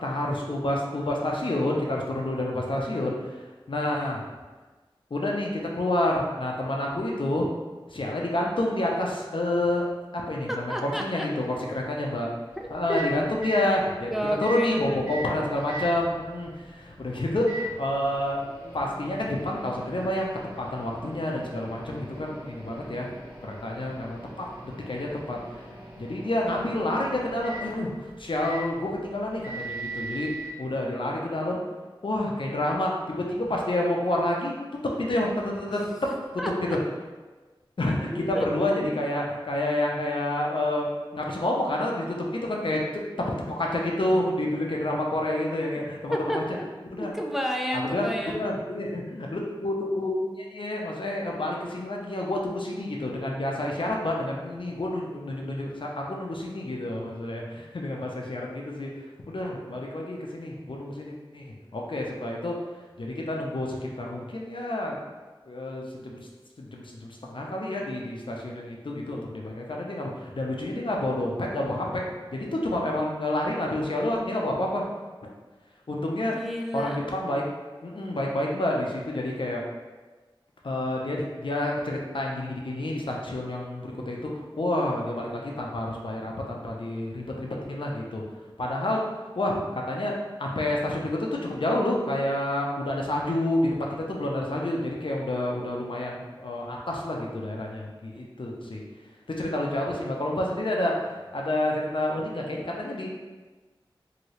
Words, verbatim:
kita harus ubah ubah stasiun, kita harus turun dulu dan ubah stasiun. Nah, udah nih kita keluar. Nah, teman aku itu sialnya digantung di atas eh, apa ini namanya kursinya gitu, kursi keretanya mbak. Ah, digantung dia. Jadi kita turun nih, bawa koper dan segala macam. Hmm. Udah gitu, uh, pastinya kan Jepang tahu sendiri mbak ya, ketepatan waktunya dan segala macam itu kan ini banget ya, keretanya memang tepat, detik aja tepat. Jadi dia ngambil lari ke dalam, aduh, sial, gue ketinggalan nih katanya gitu. Jadi udah dia lari ke dalam, wah kayak drama. Tiba-tiba pas dia mau keluar lagi, tutup itu yang tutup, tutup gitu. Kita berdua jadi kayak kayak yang kayak nggak uh, bisa ngomong karena ditutup gitu kan, kayak tepuk-tepuk kaca gitu, dibeli kayak drama Korea gitu ya, kayak tepuk-tepuk kaca. Udah. Kebayang, kebayang. Lu tunggu-tunggunya ya, maksudnya nggak balik ke sini lagi ya, gua tunggu sini gitu dengan bahasa isyarat bang, dengan ini gua nunjuk-nunjuk saat aku nunggu sini gitu, maksudnya dengan bahasa isyarat gitu sih. Udah balik lagi ke sini, gua nunggu sini. Nih. Oke, setelah itu jadi kita nunggu sekitar mungkin ya sejam sejam sejam setengah kali ya di, di stasiun itu gitu untuk dipakai, karena dia nggak, dan lucunya dia nggak bawa dompet, nggak bawa H P, jadi itu cuma memang lari ngambil sial doang, dia nggak bawa apa-apa. Untungnya Gila. Orang Jepang baik, mm, baik-baik mbak di situ, jadi kayak uh, dia dia ceritain gini-gini di stasiun yang berikutnya itu, wah dia balik lagi tanpa harus bayar apa, tanpa diribet-ribetin lah gitu. Padahal, wah katanya sampai stasiun berikutnya tuh cukup jauh loh, kayak udah ada salju, di tempat kita tuh belum ada salju, jadi kayak udah udah lumayan uh, atas lah gitu daerahnya, gitu sih. Itu cerita lucu aku sih mbak. Kalau mbak sendiri ada ada cerita unik nggak? Kayak katanya di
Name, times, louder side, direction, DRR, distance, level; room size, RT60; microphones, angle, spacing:
voice 1, 0.0-3.4 3.7-4.2 5.1-7.5 7.9-9.8 10.1-10.7 11.0-12.3 12.7-14.1 14.4-18.4 18.7-20.3 20.6-23.1 23.4-25.4 26.0-27.9 28.2-30.3 30.6-31.6 32.0-34.5 34.8-36.1 36.6-36.8 37.8-46.4 46.9-47.1 47.7-48.1 48.3-58.9 59.3-62.5 63.0-65.0 65.5-66.3 66.6-72.1 72.3-74.8 75.9-76.3 76.7-77.4 77.8-79.6 80.6-88.2 88.6-89.0 89.4-98.8 99.3-101.0 101.3-103.1, left 1 dB, 65° left, -1 dB, 0.5 m, -29 dB
voice 2, 10.5-11.3 12.6-13.0 14.1-15.1 36.4-36.8 38.0-38.5 38.8-39.0 46.1-46.6 47.0-48.5 76.3-77.0, equal, 5° right, 1 dB, 0.4 m, -31 dB
Microwave oven, 12.5-30.5, right 1 dB, 20° right, 1.3 m, -40 dB
2.8 x 2.6 x 3.1 m, 1.3 s
wide cardioid pair, 40°, 9 cm